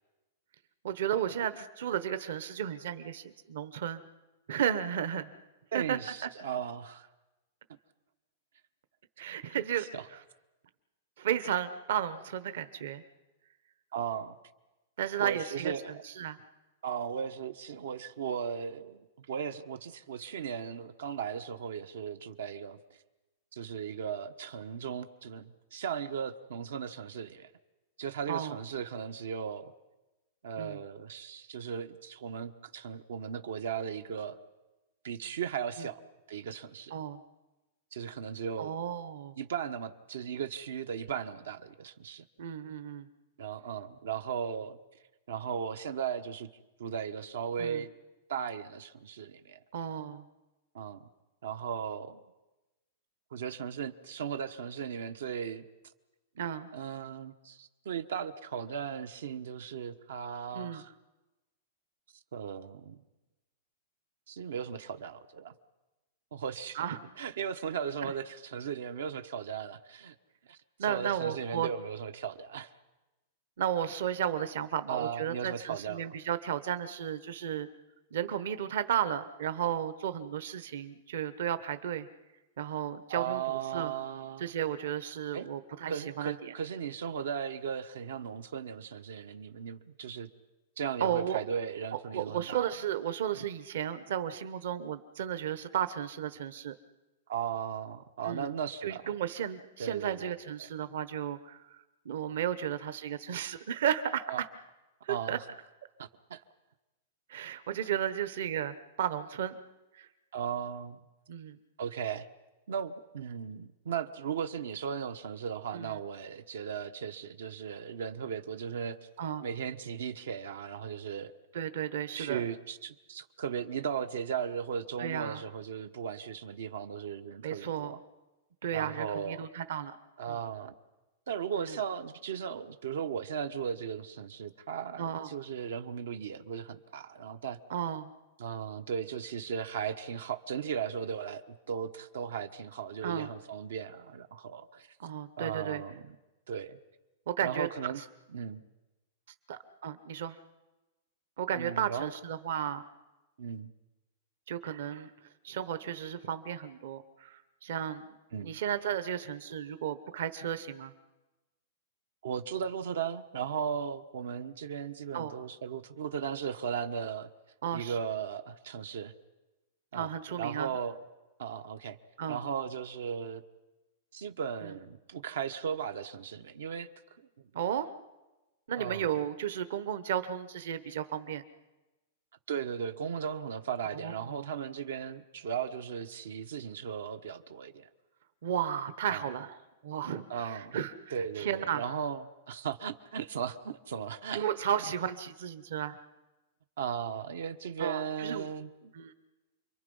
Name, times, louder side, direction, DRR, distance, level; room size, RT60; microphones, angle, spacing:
voice 1, 0.8-4.0 4.5-5.3 5.7-6.3 9.2-10.2 11.2-13.0 15.0-15.7 16.0-16.4 28.3-28.6 30.6-30.8 35.8-35.9 36.9-37.2 38.6-39.4 42.4-43.1 47.6-47.8 49.7-50.2 56.4-56.7 60.5-60.8 66.7-67.0 68.0-68.1 70.8-71.7 73.6-77.7 78.1-82.1 82.6-83.9 84.4-86.5 91.0-91.4 92.1-96.7 98.2-98.5 98.8-104.5 105.0-105.4 107.3-109.6 109.9-110.1 111.3-111.6 115.7-116.0 119.2-119.4 121.5-122.4 125.0-125.4 127.4-128.0 128.6-130.0 130.3-130.4 131.6-131.8 135.0-135.3 137.7-138.1 143.0-143.3 145.0-145.8 147.3-147.7 149.5-150.4 151.4-152.8 154.5-155.1 155.4-158.1 158.4-160.9 165.1-165.3 167.6-168.0 169.9-170.7 172.2-172.4 177.5-177.9 178.7-181.4 184.0-184.5 188.4-189.6 189.8-191.8 194.3-196.0 197.8-198.5 198.9-199.1, right 9 dB, 65° right, 10 dB, 1.1 m, -34 dB
voice 2, 5.7-7.1 9.8-10.0 13.9-14.4 15.2-16.0 16.8-22.8 23.5-27.5 28.0-29.7 30.4-34.4 35.0-36.0 36.3-37.0 37.9-38.8 39.4-42.3 43.4-44.8 45.3-46.5 46.8-47.9 48.3-49.6 50.7-51.1 51.4-52.2 53.3-55.7 56.7-60.9 62.3-63.0 64.3-65.5 66.3-66.8 67.2-70.1 70.5-70.6 70.9-72.7 74.9-76.1 83.1-84.5 85.3-85.5 85.9-90.3 90.8-92.6 97.3-99.1 99.8-100.3 104.3-104.4 105.1-105.4 106.0-106.4 110.3-111.0 111.8-112.3 112.7-119.0 119.4-121.3 122.1-128.0 128.7-129.5 130.2-130.7 131.3-137.6 138.4-144.9 145.4-146.2 146.5-146.8 147.4-148.0 148.3-148.6 151.5-152.1 153.4-153.7 158.3-158.6 162.2-167.3 167.7-169.1 169.9-170.1 170.4-171.0 171.4-172.0 172.3-173.4 174.1-176.9 178.8-179.1 182.5-187.9 189.1-189.2 190.3-190.7 191.1-194.5 196.8-198.9, right 7 dB, 90° right, 8 dB, 1.2 m, -36 dB
29.0 x 23.0 x 5.5 m, 1.1 s
supercardioid pair, 170°, 0 cm